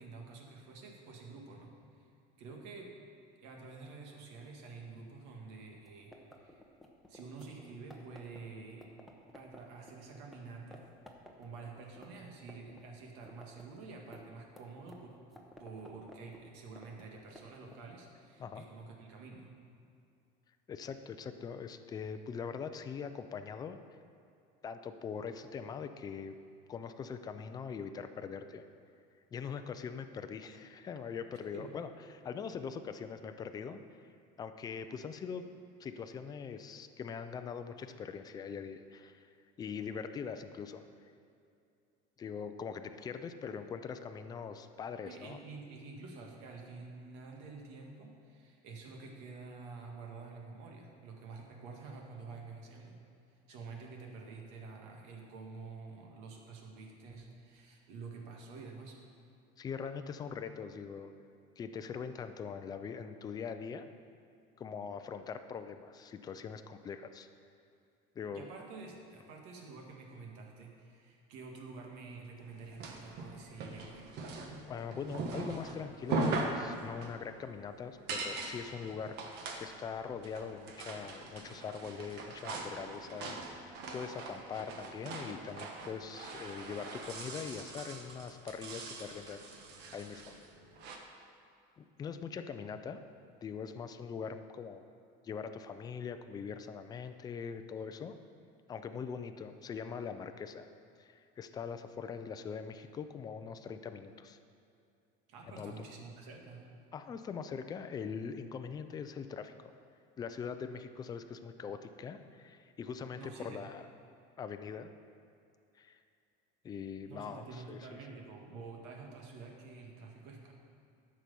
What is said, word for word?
en dado caso que fuese, fuese en grupo, ¿no? Creo que a través de redes sociales hay grupos donde eh, si uno se inscribe puede hacer esa caminata con varias personas, así, así estar más seguro y aparte más cómodo, porque seguramente haya personas locales Ajá. que conozcan el camino. Exacto, exacto. Este, pues la verdad sí, acompañado, tanto por ese tema de que conozcas el camino y evitar perderte. Y en una ocasión me perdí, me había perdido. Bueno, al menos en dos ocasiones me he perdido, aunque pues han sido situaciones que me han ganado mucha experiencia y, y divertidas incluso. Digo, como que te pierdes, pero encuentras caminos padres, ¿no? Incluso al final del tiempo, eso es lo que queda guardado en la memoria. Lo que más recuerdas cuando vas iniciando. Ese momento que te perdiste era el cómo lo resolviste, lo que pasó y después. Sí, realmente son retos, digo, que te sirven tanto en, la, en tu día a día como afrontar problemas, situaciones complejas. Digo, y aparte de, ese, aparte de ese lugar que me comentaste, ¿qué otro lugar me recomendarías? Ah, bueno, algo más tranquilo, no una gran caminata, pero sí es un lugar que está rodeado de mucha, muchos árboles, mucha naturaleza. Puedes acampar también y también puedes eh, llevar tu comida y asar en unas parrillas que te venden ahí mismo. No es mucha caminata, digo, es más un lugar como llevar a tu familia, convivir sanamente, todo eso, aunque muy bonito. Se llama La Marquesa. Está a las afueras de la Ciudad de México, como a unos treinta minutos. Ah, pero está muchísimo más cerca. Ajá, está más cerca. El inconveniente es el tráfico. La Ciudad de México, sabes que es muy caótica, y justamente no, sí, por la avenida. Y no, no sí, sí, sí. Bogotá es otra ciudad que el tráfico es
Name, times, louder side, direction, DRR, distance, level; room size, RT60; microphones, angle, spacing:
voice 1, 0.0-2.1 2.4-2.9 3.4-6.6 7.1-8.9 9.3-10.9 11.4-19.5 31.5-31.8 45.0-53.0 53.5-59.0 68.3-74.1 92.7-92.8 105.3-106.7 113.2-113.7 117.0-120.5, right 4 dB, 80° right, 1 dB, 1.8 m, -49 dB
sound 1, 5.7-10.4 10.7-10.8 11.1-12.8 13.1-17.8, left 1 dB, ahead, 0.8 m, -54 dB
voice 2, 20.7-23.8 24.6-26.4 26.7-28.6 29.3-33.8 34.4-35.5 35.8-39.3 39.6-40.9 42.2-45.4 59.6-61.1 61.6-63.9 64.6-67.3 68.2-68.5 74.7-79.2 79.6-89.4 89.9-90.4 91.8-93.0 93.4-94.8 95.2-98.2 98.7-100.7 101.0-104.4 105.6-105.7 106.9-109.5 110.2-113.8 114.4-114.9 115.7-116.0 116.6-118.0, left 6 dB, 20° left, 9 dB, 0.4 m, -42 dB
sound 2, 72.4-91.0, right 3 dB, 55° right, 1.2 m, -41 dB
13.0 x 6.2 x 5.3 m, 2.5 s
cardioid pair, 160°, 20 cm